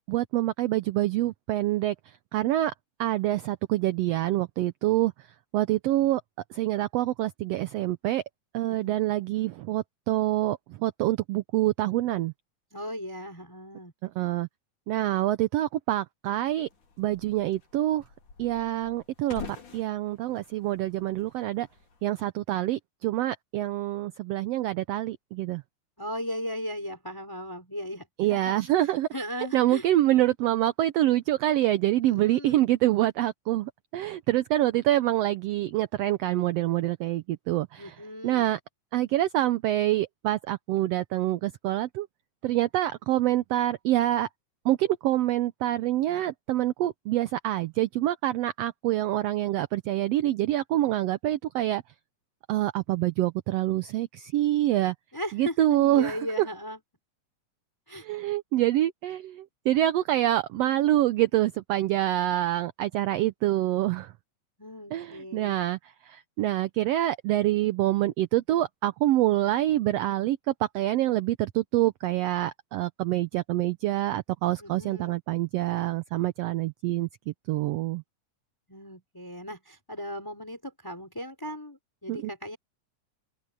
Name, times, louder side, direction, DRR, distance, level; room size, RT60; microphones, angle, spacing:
voice 1, 0.1-1.9 2.3-2.7 3.0-5.1 5.5-6.2 6.5-8.2 8.5-12.3 14.0-14.5 14.9-16.7 17.0-18.0 18.4-19.5 19.7-21.7 22.0-25.6 28.2-29.1 29.5-38.0 38.2-38.6 38.9-42.1 42.4-44.3 44.6-51.8 52.5-54.9 55.3-56.5 58.0-64.1 64.9-78.0 82.1-82.3, right 14 dB, 80° right, 1.4 m, -26 dB
voice 2, 8.7-9.1 12.7-13.9 26.0-28.0 28.3-28.5 29.1-29.8 32.0-32.6 37.8-38.5 55.1-56.8 57.9-58.1 64.6-65.5 74.6-75.2 78.7-82.6, equal, 5° left, 5.1 m, -37 dB
sound 1, 16.4-22.3, left 5 dB, 80° left, 6.1 m, -47 dB
open air
omnidirectional pair, 3.5 m